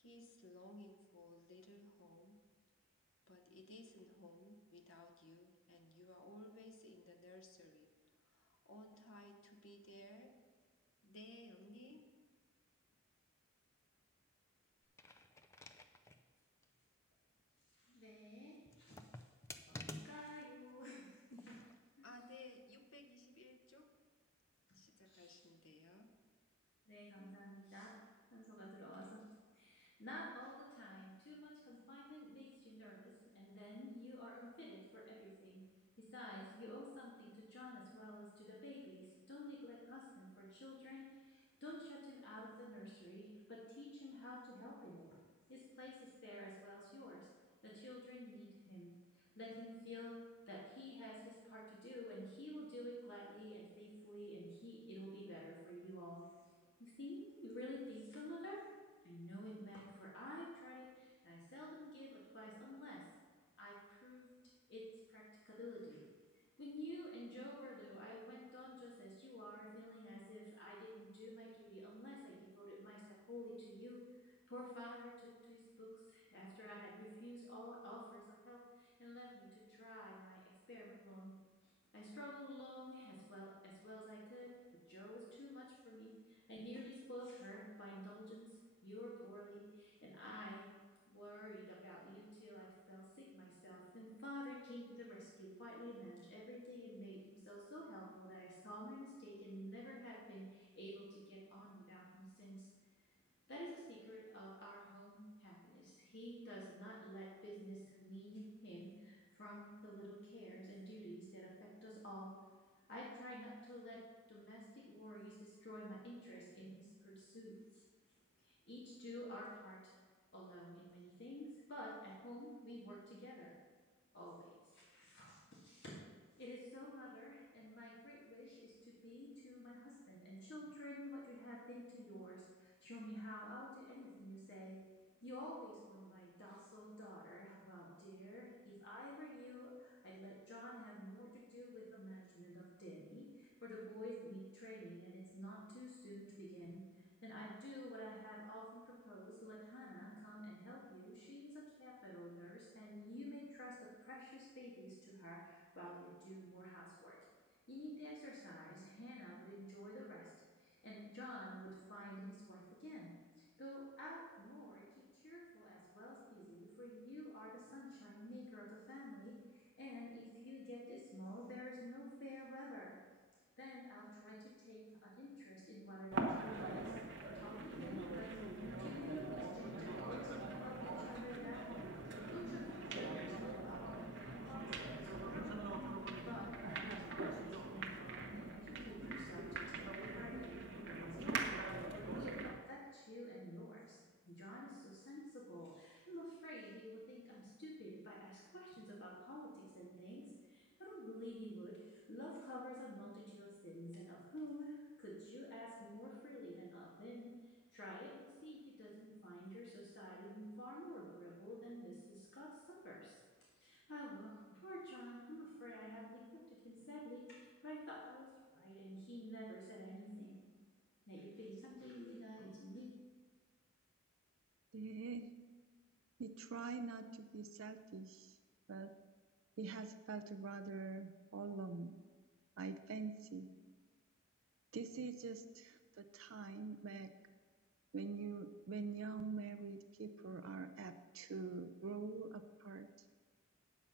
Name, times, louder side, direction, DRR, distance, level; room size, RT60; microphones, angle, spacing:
voice 1, 0.0-2.4 3.3-7.9 8.2-10.3 11.0-12.1 22.0-23.9 24.7-26.1, left 1 dB, 75° left, 4 dB, 1.2 m, -58 dB
sound 1, 14.8-16.2 16.6-16.7 18.6-20.4 21.3-21.8, left 2 dB, 15° left, 0.4 m, -52 dB
voice 2, 17.7-19.2 19.6-21.6 22.0-22.1 25.0-25.4 26.9-28.0 28.3-29.2 29.5-35.6 36.0-45.1 45.5-47.3 47.6-50.2 50.5-56.3 56.8-58.7 59.0-63.1 63.6-64.3 64.7-66.1 66.3-80.4 80.7-81.3 81.6-90.7 91.1-102.7 103.0-103.1 103.5-112.4 112.9-114.0 114.3-117.8 118.4-120.0 120.3-123.5 124.1-125.9 126.4-134.8 135.2-157.2 157.7-173.0 173.6-181.9 182.3-194.0 194.2-220.4 221.1-222.9, equal, 55° left, -4 dB, 1.7 m, -52 dB
sound 2, 176.1-192.6, right 2 dB, 55° right, 1.2 m, -44 dB
voice 3, 224.7-225.3 226.2-228.4 228.7-228.9 229.6-232.0 232.6-233.5 234.7-237.1 237.9-242.9, right 4 dB, 70° right, 10 dB, 0.5 m, -45 dB
9.2 x 7.1 x 5.6 m, 1.5 s
head